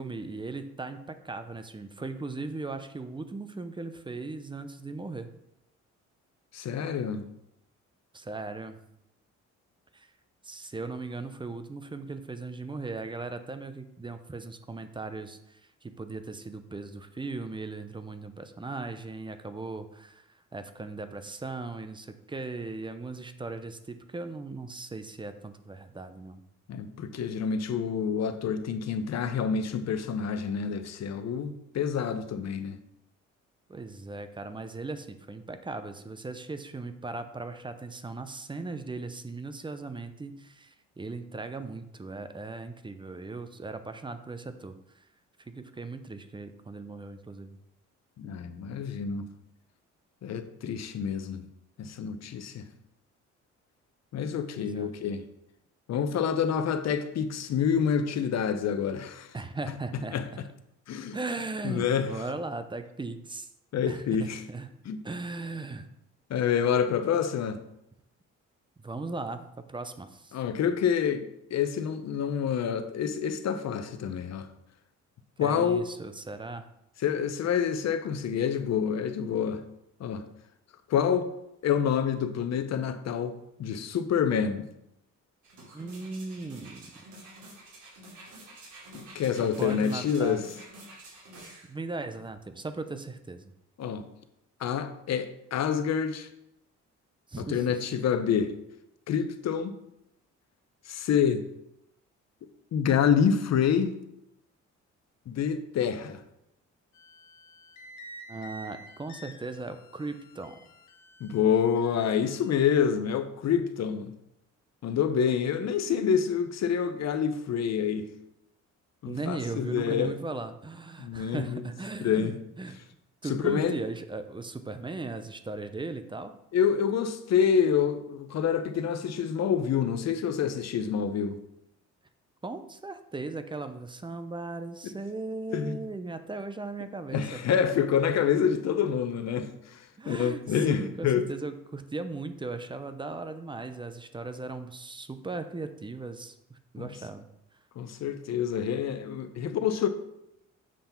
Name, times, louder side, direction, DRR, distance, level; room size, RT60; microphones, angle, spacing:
voice 1, 0.0-5.3 8.1-8.8 9.9-10.1 10.4-26.4 33.7-45.1 45.4-47.6 54.5-54.9 59.3-60.4 61.1-63.5 63.9-64.7 65.0-65.9 68.8-70.4 75.4-76.6 85.7-87.1 88.1-88.4 89.4-90.4 91.7-93.5 97.3-97.8 108.3-110.6 119.0-122.8 123.2-126.3 132.4-137.4 140.0-147.3, right 3 dB, 15° right, 10 dB, 0.6 m, -38 dB
voice 2, 6.5-7.2 26.7-32.8 48.2-49.3 50.2-51.4 51.8-52.7 54.1-55.2 55.9-59.3 60.1-60.2 60.9-61.2 61.6-62.1 63.7-64.4 64.8-65.0 66.3-67.6 70.3-74.5 75.4-75.8 77.0-79.6 80.0-80.2 80.9-81.3 81.6-84.6 88.9-90.4 93.8-94.0 94.6-96.3 97.4-98.5 99.1-99.8 100.9-101.5 102.7-104.0 105.3-106.2 111.2-114.1 114.8-118.1 119.0-120.1 121.0-121.6 122.0-122.4 123.3-123.7 126.5-131.4 135.5-135.8 137.1-141.3 146.8-146.9 147.8-149.9, left 7 dB, 60° left, 10 dB, 0.8 m, -27 dB
sound 1, 85.4-91.7 92.2-92.3, right 1 dB, 75° right, 2.5 m, -49 dB
sound 2, 106.9-112.8, equal, 75° left, 1.2 m, -50 dB
7.5 x 3.4 x 5.8 m, 0.81 s
cardioid pair, 90°, 30 cm